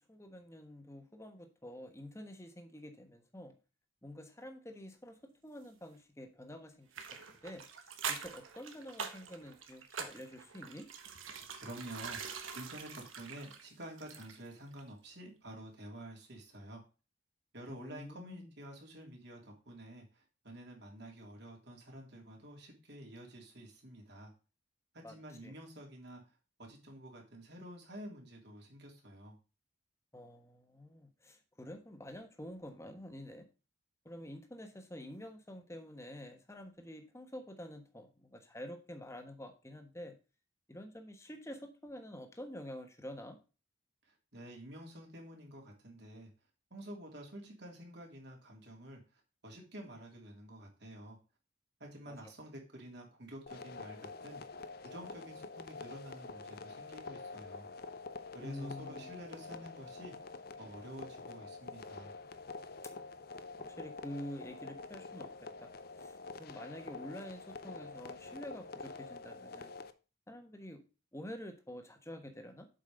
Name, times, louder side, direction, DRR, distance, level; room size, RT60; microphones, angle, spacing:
voice 1, 0.0-3.5 4.0-5.2 5.4-6.9 7.3-7.7 8.1-10.9 17.7-18.5 25.0-25.1 25.4-25.5 30.1-33.5 34.0-40.2 40.7-43.4 52.1-52.2 58.4-59.2 63.6-65.7 66.0-69.7 70.3-70.8 71.1-72.7, left 1 dB, 15° left, 6 dB, 1.2 m, -48 dB
sound 1, 6.9-14.5 14.8-14.9, right 6 dB, 85° right, 1.3 m, -44 dB
voice 2, 11.6-12.2 12.5-16.8 17.5-24.3 24.9-26.2 26.6-29.4 44.0-46.3 46.7-49.0 49.4-51.2 51.8-54.4 54.8-57.7 58.3-60.1 60.6-62.1, right 1 dB, 55° right, 0 dB, 3.0 m, -49 dB
sound 2, 53.5-69.9, left 3 dB, 50° left, 0.6 m, -47 dB
7.6 x 5.3 x 5.1 m, 0.32 s
head